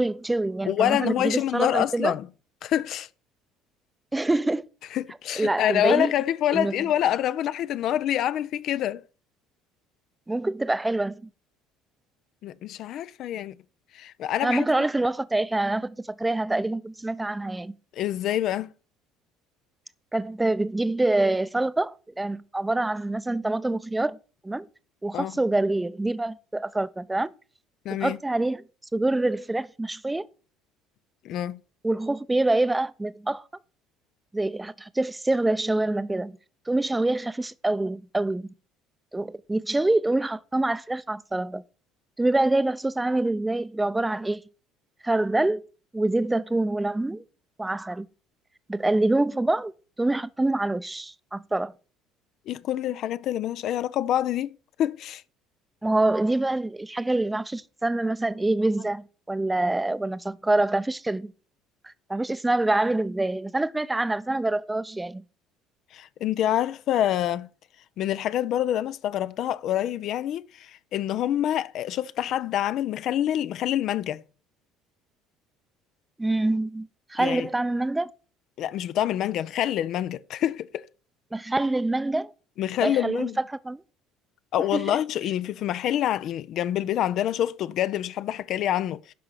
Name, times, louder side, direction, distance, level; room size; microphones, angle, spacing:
voice 1, 0.0-2.1 4.1-4.6 5.4-6.1 6.5-6.7 10.3-11.2 14.4-17.7 20.1-24.2 24.4-24.7 25.0-27.3 27.9-28.6 28.9-30.2 31.8-33.4 34.3-36.3 36.7-38.5 39.1-41.6 42.2-44.4 45.0-45.6 45.9-47.2 47.6-48.1 48.7-49.7 50.0-51.7 55.8-61.3 61.8-65.2 76.2-78.1 81.3-82.3 82.8-83.8 84.7-85.0, right 2 dB, 10° right, 0.7 m, -25 dB
voice 2, 0.7-2.3 2.6-3.1 4.9-9.0 12.4-13.6 13.9-14.7 17.9-18.7 25.1-25.3 27.8-28.2 31.2-31.6 52.5-54.5 54.8-55.2 65.9-67.5 68.0-74.2 77.2-77.5 78.6-80.9 82.6-83.4 84.5-89.1, left 11 dB, 50° left, 0.6 m, -26 dB
11.5 x 5.8 x 6.6 m
figure-of-eight pair, 60°, 0 cm